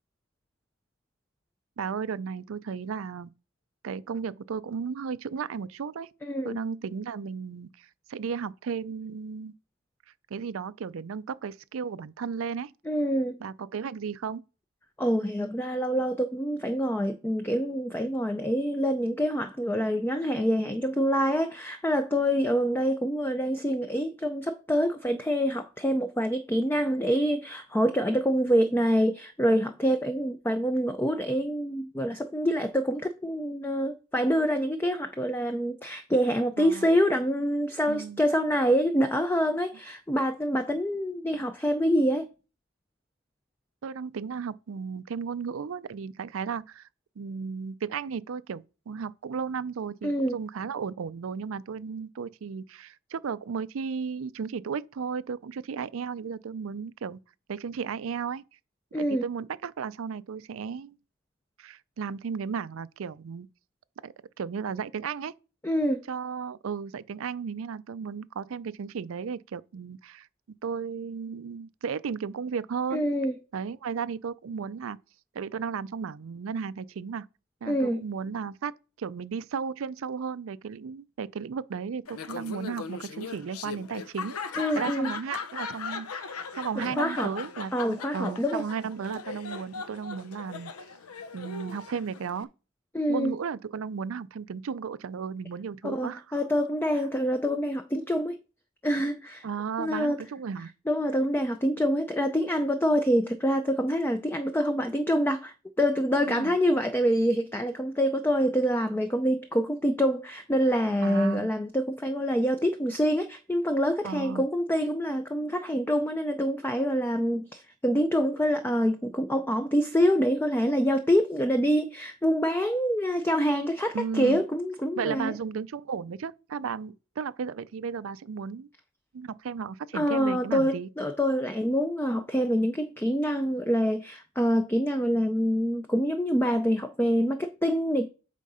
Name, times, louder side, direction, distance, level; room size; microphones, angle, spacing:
voice 1, 1.8-3.3 3.8-6.1 6.4-9.5 10.3-12.7 13.4-14.4 36.6-36.9 37.9-38.2 43.8-46.9 47.2-57.2 57.5-58.4 59.0-61.0 61.6-63.5 64.0-65.3 66.1-70.3 70.6-73.1 73.5-75.0 75.3-77.3 77.6-78.7 79.0-84.4 84.8-90.7 91.3-92.5 93.1-96.4 96.9-97.0 99.4-100.7 106.3-106.5 111.0-111.5 114.0-114.4 123.9-124.4 125.0-128.7 129.1-130.9, right 6 dB, 70° right, 0.4 m, -34 dB
voice 2, 6.2-6.6 12.9-13.4 15.0-42.3 50.0-50.4 58.9-59.2 65.6-66.0 72.9-73.4 77.7-78.0 84.6-85.1 86.9-87.3 87.7-88.6 92.9-93.3 95.9-98.4 98.8-99.5 99.8-100.2 100.9-125.3 129.9-138.1, equal, 10° left, 0.4 m, -26 dB
Laughter, 82.1-92.4, left 5 dB, 90° left, 0.7 m, -38 dB
8.3 x 3.7 x 5.5 m
head